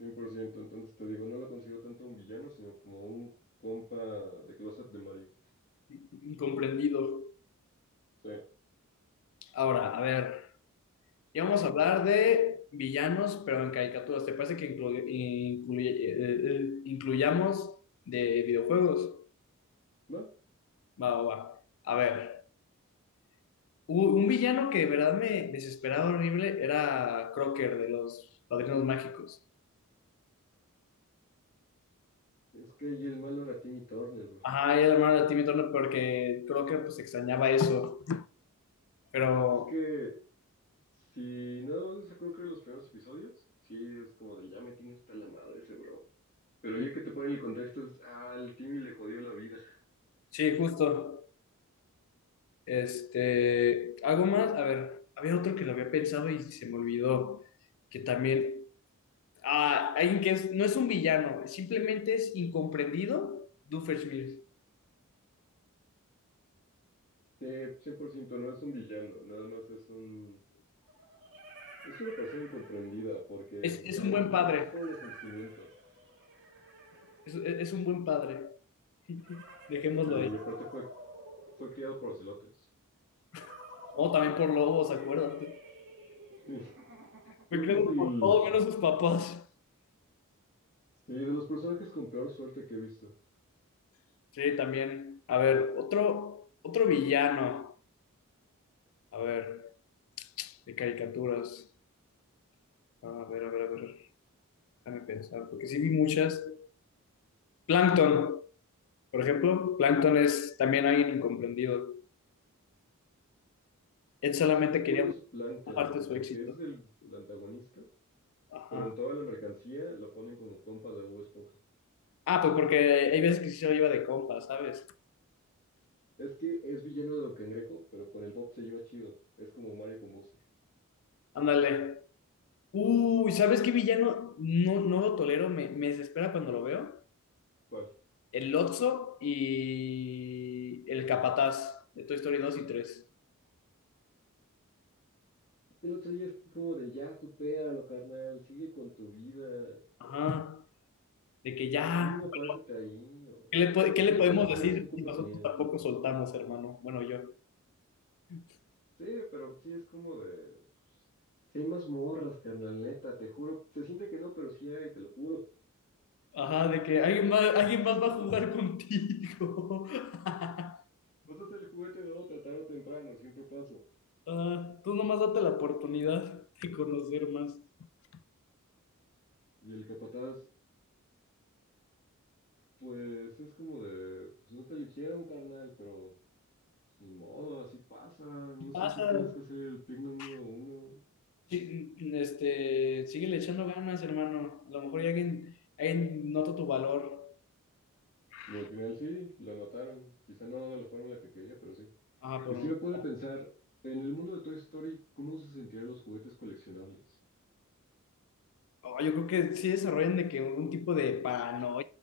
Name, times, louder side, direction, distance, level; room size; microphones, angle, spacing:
voice 1, 0.0-3.3 3.6-5.3 8.2-8.4 20.1-20.3 32.5-34.5 39.7-40.2 41.1-43.3 43.7-46.0 46.6-49.8 67.4-70.4 71.8-74.2 74.5-75.7 80.1-80.8 81.6-82.5 86.5-86.7 87.5-88.3 91.1-93.1 114.9-117.8 118.7-121.4 126.2-130.2 137.7-137.9 145.8-149.8 152.0-153.5 154.2-154.7 155.2-155.5 159.0-160.6 161.5-165.4 171.3-173.8 179.6-180.4 182.8-186.1 187.0-191.0 198.5-201.9 202.5-203.5 203.8-207.0, equal, 40° left, 1.7 m, -40 dB
voice 2, 5.9-7.3 9.5-10.5 11.3-17.8 18.1-19.2 21.0-21.6 21.9-22.4 23.9-28.2 28.5-29.4 34.4-38.2 39.1-39.7 46.8-46.9 50.3-51.3 52.7-57.5 57.9-58.7 59.4-64.4 73.6-74.7 77.3-78.6 79.1-79.4 79.7-80.3 83.3-83.5 84.0-85.6 87.5-89.5 94.4-97.7 99.1-99.7 100.2-101.7 103.0-104.0 104.9-106.7 107.7-108.5 109.1-112.0 114.2-115.1 115.8-116.5 118.5-118.9 122.3-124.9 131.3-132.1 132.7-137.0 138.3-143.0 150.0-150.6 151.4-152.6 153.5-157.3 158.3-158.4 166.3-170.8 174.3-177.6 188.7-189.4 190.2-190.3 191.5-195.5 195.8-197.3 198.3-198.6 202.2-202.7 208.8-211.8, left 8 dB, 60° left, 0.3 m, -29 dB
sound 1, 69.4-69.5 70.9-73.2 74.5-78.0 79.2-82.2 83.4-87.7, right 1 dB, 55° right, 1.8 m, -51 dB
7.5 x 3.6 x 3.6 m
head